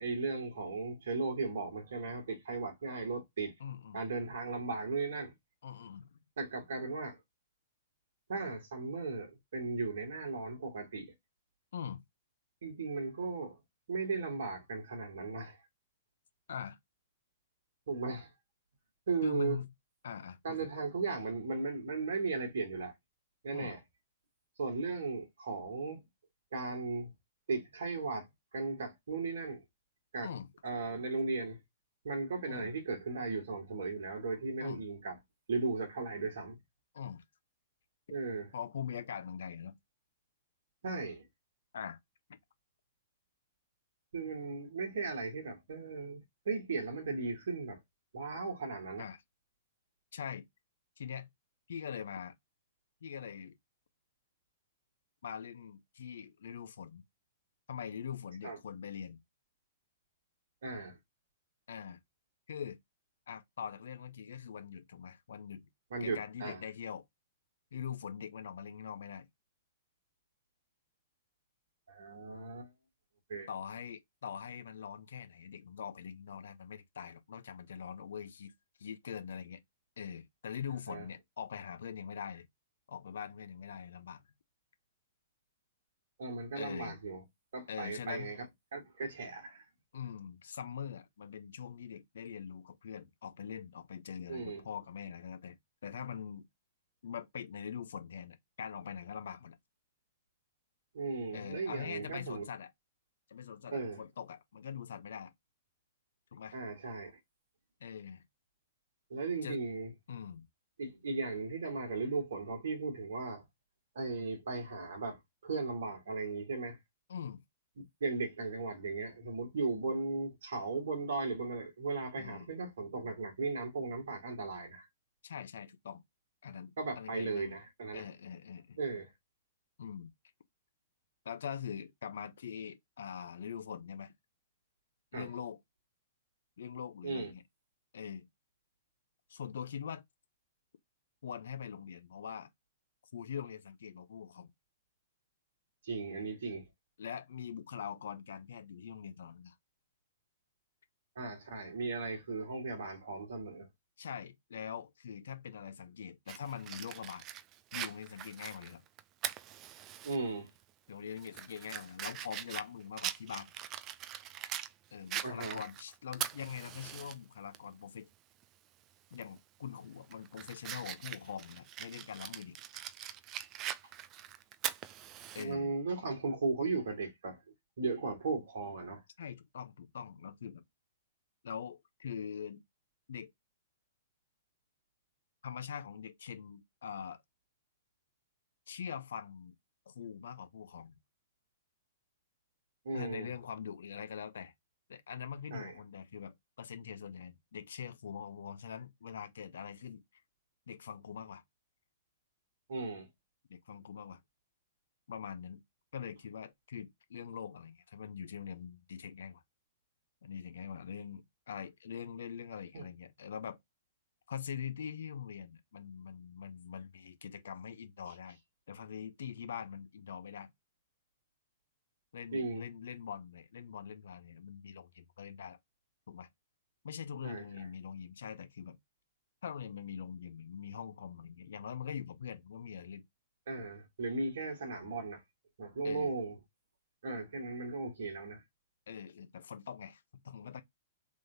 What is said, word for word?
ไอ้เรื่องของเชื้อโรคที่ผมบอกมันใช่ไหมติดไข้หวัดง่ายรถติดอืมอืมการเดินทางลำบากนู่นนี่นั่นอืมอืมแต่กลับกลายเป็นว่าถ้าซัมเมอร์เป็นอยู่ในหน้าร้อนปกติอืมจริงๆมันก็ไม่ได้ลำบากกันขนาดนั้นนะอ่าถูกไหมคือคือมันอ่าอ่าการเดินทางทุกอย่างมันมันมันมันไม่มีอะไรเปลี่ยนอยู่แล้วอืมแน่ๆส่วนเรื่องของการติดไข้หวัดกันจากนู่นนี่นั่นกับอืมเอ่อในโรงเรียนมันก็เป็นอืมอะไรที่เกิดขึ้นได้อยู่สม่ำเสมออยู่แล้วโดยที่ไม่อืมต้องอิงกับฤดูสักเท่าไหร่ด้วยซ้อืมำเออเพราะภูมิอากาศเมืองไทยเนอะใช่อ่าคือมันไม่ใช่อะไรที่แบบเออเฮ้ยเปลี่ยนแล้วมันจะดีขึ้นแบบว้าวขนาดนั้นอ่ะอ่าใช่ทีเนี้ยพี่ก็เลยมาพี่ก็เลยมาเรื่องที่ฤดูฝนทำไมฤดูฝนเด็กควรครับไปเรียน อ่าอ่าคืออ่ะต่อจากเรื่องเมื่อกี้ก็คือวันหยุดถูกไหมวันหยุดวันหยุดกับการที่อ่าเด็กได้เที่ยวฤดูฝนเด็กมันออกมาเล่นข้างนอกไม่ได้อ่าโอเคต่อให้ต่อให้มันร้อนแค่ไหนเด็กมันก็ออกไปเล่นข้างนอกได้มันไม่ถึงตายหรอกนอกจากมันจะร้อนโอเวอร์ฮีทฮีทเกินอะไรเงี้ยเออแต่ฤดูฝนเนี่ยอ่าออกไปหาเพื่อนยังไม่ได้เลยออกไปบ้านเพื่อนยังไม่ได้เลยลำบากเออมันก็เออลำบากอยู่ก็เออไปไปฉะนั้น ไงครับก็ก็แฉะอืมซัมเมอร์อ่ะมันเป็นช่วงที่เด็กได้เรียนรู้กับเพื่อนออกไปเล่นออกไปเจออะไรอืมกับพ่อกับแม่อะไรก็แล้วแต่แต่ถ้ามันมาปิดในฤดูฝนแทนอ่ะการออกไปไหนก็ลำบากหมดอ่ะอืมเออแล้วอีกอย่างหนึ่งเอาง่ายๆจะไปถ้าสมมติสวนสัตว์อ่ะจะไปสวนสัตว์อ่ะฝนเออตกอ่ะมันก็ดูสัตว์ไม่ได้อะถูกไหมอ่าใช่เออแล้วจจะริงอืมๆอีกอีกอย่างหนึ่งที่จะมากับฤดูฝนเพราะพี่พูดถึงว่าไอไปหาแบบเพื่อนลำบากอะไรอย่างนี้ใช่ไหมอืมอย่างเด็กต่างจังหวัดอย่างเงี้ยสมมติอยู่บนเขาบนดอยหรือบนอะไรเวลาไปอืมหาเพื่อนถ้าฝนตกหนักๆนี่น้ำปงน้ำป่าก็อันตรายนะใช่ใช่ถูกต้องอันนั้นก็แบบไปอันนั้นเห็นด้วยเลยนะตอนนั้นอ่ะเออเออเออเออเอออืมแล้วก็คือกลับมาที่อ่าฤดูฝนใช่ไหมครับเรื่องโรคเรื่องโรคหรืออืมอะไรเงี้ยเออ ส่วนตัวคิดว่าควรให้ไปโรงเรียนเพราะว่าครูที่โรงเรียนสังเกตกว่าผู้ปกครองจริงอันนี้จริงและมีบุคลากรการแพทย์อยู่ที่โรงเรียนตลอดเวลาอ่าใช่มีอะไรคือห้องพยาบาลพร้อมเสมอใช่แล้วคือถ้าเป็นอะไรสังเกตแต่ถ้ามันมีโรคระบาดอยู่โรงเรียนสังเกตง่ายกว่านี้ละอืมโรงเรียนสังเกตง่ายกว่านี้แล้วพร้อมจะรับมือมากกว่าที่บ้านเออบุคลากรอ่าฮะเรายังไงเราก็เชื่อว่าบุคลากรโปรเฟชอย่างคุณครูอะมันโปรเฟชชั่นอลผู้ปกครองนะในเรื่องการรับมือเด็กเออ มันด้วยความคุณครูเขาอยู่กับเด็กแบบเยอะกว่าผู้ปกครองอะเนาะใช่ถูกต้องถูกต้องแล้วคือแบบแล้วคือเด็กธรรมชาติของเด็กเชนเอ่อเชื่อฟังครูมากกว่าผู้ปกครองอืในเรื่องคมวามดุหรืออะไรก็แล้วแต่แต่อันนั้นมันขึ้นอยู่กับคนใช่แต่คือแบบเปอร์เซ็นต์เทส่วนใหญ่เด็กเชื่อครูมากกว่าผู้ปกครองฉะนั้นเวลาเกิดอะไรขึ้นเด็กฟังครูมากกว่าอืมเด็กฟังครูมากกว่าประมาณนั้นก็เลยคิดว่าคือเรื่องโลกอะไรเงี้ยถ้ามันอยู่ที่โรงเรียนดีเทคง่ายกว่า อันนี้ถึงง่ายกว่าเรื่องอะไรเรื่องเล่นเรื่องอะไรอีกอะไรเงี้ยเออแล้วแบบ facility ที่โรงเรียนเนี่ยมันมันมันมันมีกิจกรรมให้อินดอร์ได้แต่ facility ที่บ้านมันอินดอร์ไม่ได้เล่นจริงเล่นเล่นบอลเนี่ยเล่นบอลเล่นบาสเนี่ยมันมีโรงยิมมันก็เล่นได้แล้วถูกไหมไม่ใช่ทุกโรใช่งเรีใช่ยนมีโรงยิมใช่แต่คือแบบถ้าโรงเรียนมันมีโรงยิมหรือมันมีห้องคอมอะไรเงี้ยอย่างน้อยมันก็อยู่กับเพื่อนมันก็มีอะไรเล่นเออหรือมีแค่สนามบอลอะแบบเออโล่งๆเออแค่นั้นมันก็โอเคแล้วนะเออเออแต่ฝนตกไงฝนตกมันก็ต้อง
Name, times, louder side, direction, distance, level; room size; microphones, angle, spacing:
voice 1, 0.0-3.5 3.9-5.3 6.4-7.2 8.3-11.1 12.6-13.6 13.9-15.6 17.9-18.3 19.1-19.6 20.4-22.9 23.4-23.8 24.6-26.0 26.5-27.1 27.5-28.3 28.5-29.6 30.1-30.3 30.6-31.6 32.0-35.2 35.5-36.6 38.1-38.5 40.8-41.2 44.1-46.2 46.4-47.8 48.1-49.1 58.4-58.6 60.6-61.0 65.9-66.6 71.9-72.7 73.3-73.5 80.9-81.0 86.2-87.2 87.5-88.5 88.7-89.6 94.3-94.6 100.9-102.5 103.7-104.0 106.5-107.1 109.1-109.9 110.8-113.4 113.9-116.8 118.0-124.9 126.8-128.1 128.8-129.1 135.1-135.3 137.0-137.3 145.8-146.6 151.1-153.7 160.0-160.5 165.2-165.6 175.4-177.4 177.8-179.0 192.8-193.3 195.5-195.7 202.7-203.1 212.7-212.9 222.3-222.7 227.2-227.4 233.5-235.2 235.6-236.4 237.0-238.4, right 3 dB, 60° right, 1.5 m, -36 dB
voice 2, 3.6-4.0 5.6-6.2 11.7-12.0 16.5-16.8 19.2-19.7 20.0-20.7 23.5-23.7 30.2-30.5 32.5-32.7 34.6-34.8 36.9-37.2 38.5-39.8 41.7-42.0 42.3-42.4 49.0-49.2 50.1-50.5 51.0-51.3 51.7-52.3 53.0-53.6 55.2-57.0 57.7-59.2 61.7-62.0 62.5-62.8 63.3-65.7 66.0-67.0 67.7-69.3 73.5-78.5 78.8-79.6 80.0-82.5 82.9-84.2 86.6-87.0 87.7-88.3 89.9-95.6 95.8-96.5 97.0-99.6 101.3-102.7 103.3-105.3 106.3-106.6 107.8-108.2 109.4-109.6 110.1-110.5 117.1-117.4 122.2-122.5 125.2-126.0 126.4-127.6 127.9-128.8 129.8-130.1 131.2-134.1 135.1-135.6 136.6-137.4 137.9-138.3 139.3-140.0 141.2-142.5 143.1-144.5 147.0-149.5 154.0-157.2 157.7-158.8 160.9-163.5 164.9-168.1 169.1-172.6 175.3-175.7 179.2-180.6 181.4-182.6 183.1-183.3 185.4-187.2 188.7-189.5 189.9-191.0 192.9-194.5 194.9-200.0 200.7-201.4 203.5-204.2 205.1-205.6 205.9-209.4 210.2-213.6 214.3-218.4 218.7-220.5 222.1-225.6 226.1-226.3 226.8-228.8 229.4-233.0 235.8-236.1 238.9-240.6, left 8 dB, 60° left, 0.6 m, -43 dB
Fire, 156.3-160.2 160.6-160.7 161.2-164.7 165.1-167.1 167.5-167.6 169.1-169.4 169.9-175.5, right 11 dB, 30° right, 0.4 m, -42 dB
3.6 x 3.2 x 2.7 m
figure-of-eight pair, 105°, 0 cm